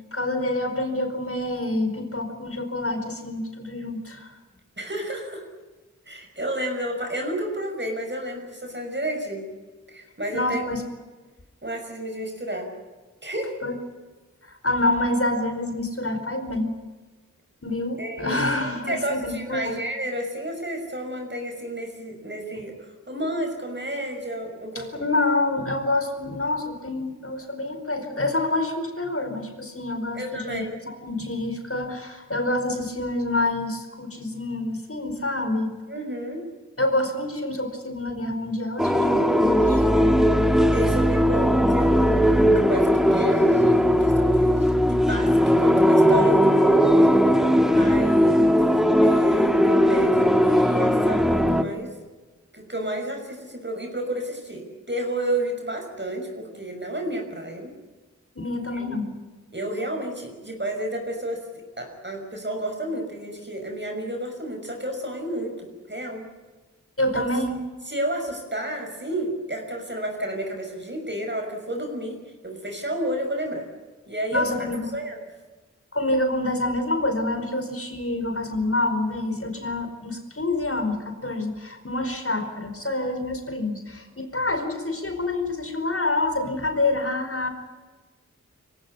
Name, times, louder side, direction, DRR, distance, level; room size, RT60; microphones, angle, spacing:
voice 1, 0.1-4.3 10.3-10.8 13.6-13.7 14.4-16.7 17.6-19.7 24.7-35.7 36.8-39.8 58.3-59.1 67.0-67.6 74.3-75.0 75.9-87.5, left 2 dB, 45° left, 6 dB, 4.9 m, -27 dB
voice 2, 4.8-5.4 6.1-9.4 9.9-10.7 11.6-12.7 13.2-13.5 18.0-22.7 23.1-24.9 30.2-30.7 35.9-36.4 40.7-47.0 47.7-48.6 49.0-51.9 52.5-57.7 58.7-58.9 59.5-61.4 61.8-66.3 67.1-67.3 67.9-72.2 72.4-73.6 74.1-74.5 74.7-75.2, right 1 dB, 35° right, 2 dB, 6.2 m, -31 dB
sound 1, 38.8-51.6, equal, ahead, 1.6 m, -18 dB
25.0 x 17.0 x 9.8 m, 1.3 s
wide cardioid pair, 60°, 31 cm